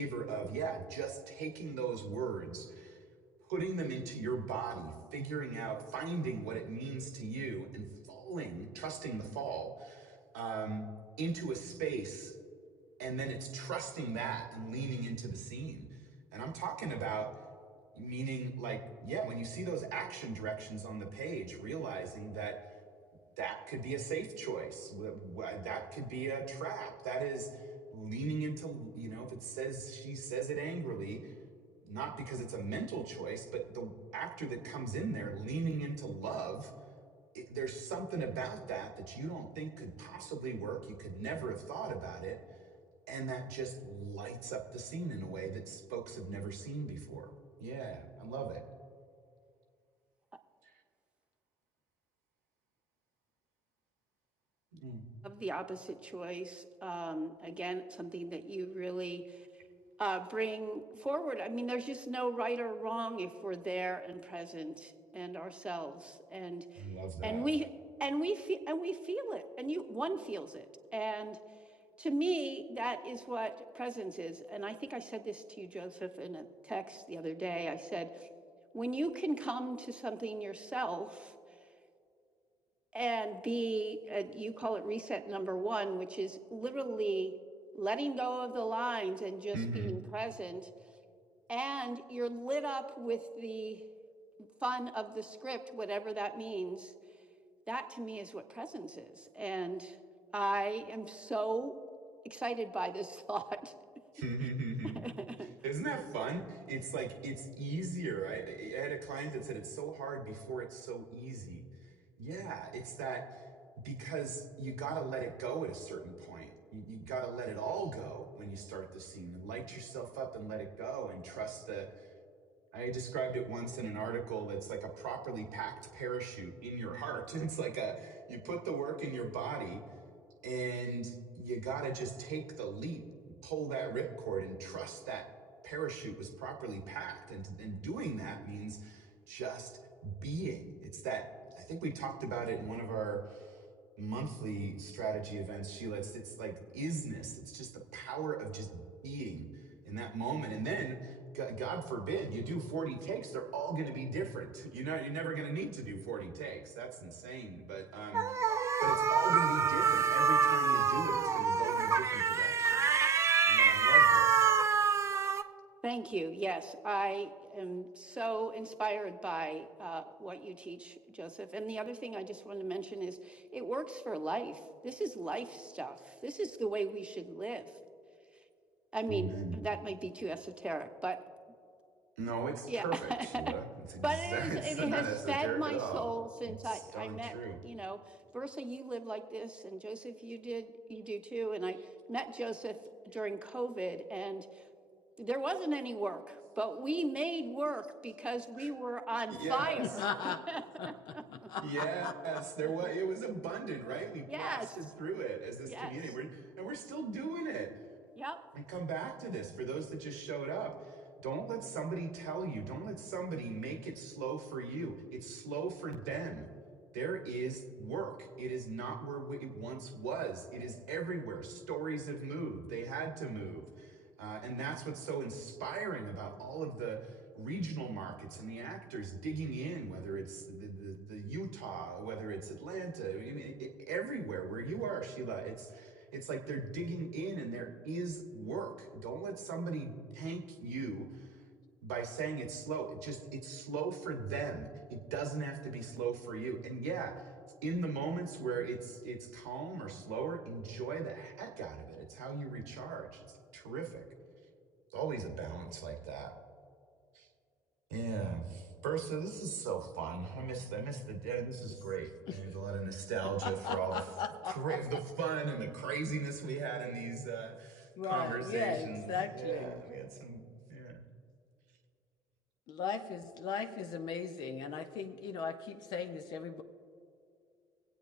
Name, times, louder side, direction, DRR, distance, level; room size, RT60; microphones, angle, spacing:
voice 1, 0.0-3.0 3.5-10.9 11.2-12.4 13.0-15.9 16.3-17.3 17.9-22.6 23.4-31.3 31.8-36.7 37.3-42.4 43.1-48.6 54.7-55.0 66.8-67.4 89.5-89.9 104.1-105.0 105.6-111.6 112.2-113.5 113.8-122.1 122.7-129.8 130.4-133.0 133.4-135.3 135.6-141.2 141.5-143.6 144.0-149.5 149.8-162.8 163.5-164.5 179.1-179.6 182.2-183.7 183.9-186.1 186.4-187.6 198.6-198.7 199.3-199.9 201.6-207.7 208.5-216.5 216.9-241.3 241.8-247.3 247.6-254.0 254.9-256.3 257.1-257.3 257.9-264.1 264.4-270.4 270.7-271.0, right 5 dB, 70° right, 4 dB, 1.0 m, -39 dB
voice 2, 55.2-59.5 60.0-66.9 67.2-67.7 68.0-70.7 70.9-71.4 72.0-78.3 78.7-81.3 82.9-87.3 87.7-90.7 91.5-93.8 94.6-96.9 97.7-100.0 100.3-101.7 102.3-103.7 104.9-105.5 165.8-177.7 178.9-181.2 182.7-183.4 184.0-187.3 187.6-188.0 188.3-192.8 193.0-194.7 195.2-201.5 202.8-202.9 204.3-204.7 205.7-206.1 208.2-208.4, right 2 dB, 10° right, 5 dB, 1.1 m, -37 dB
sound 1, 158.1-165.4, right 6 dB, 30° right, 0.6 m, -27 dB
voice 3, 199.8-200.4 200.8-202.4 262.3-262.4 263.4-264.8 268.0-269.8 272.7-276.6, left 6 dB, 50° left, 9 dB, 0.8 m, -38 dB
25.0 x 8.6 x 2.6 m, 2.4 s
figure-of-eight pair, 50°, 9 cm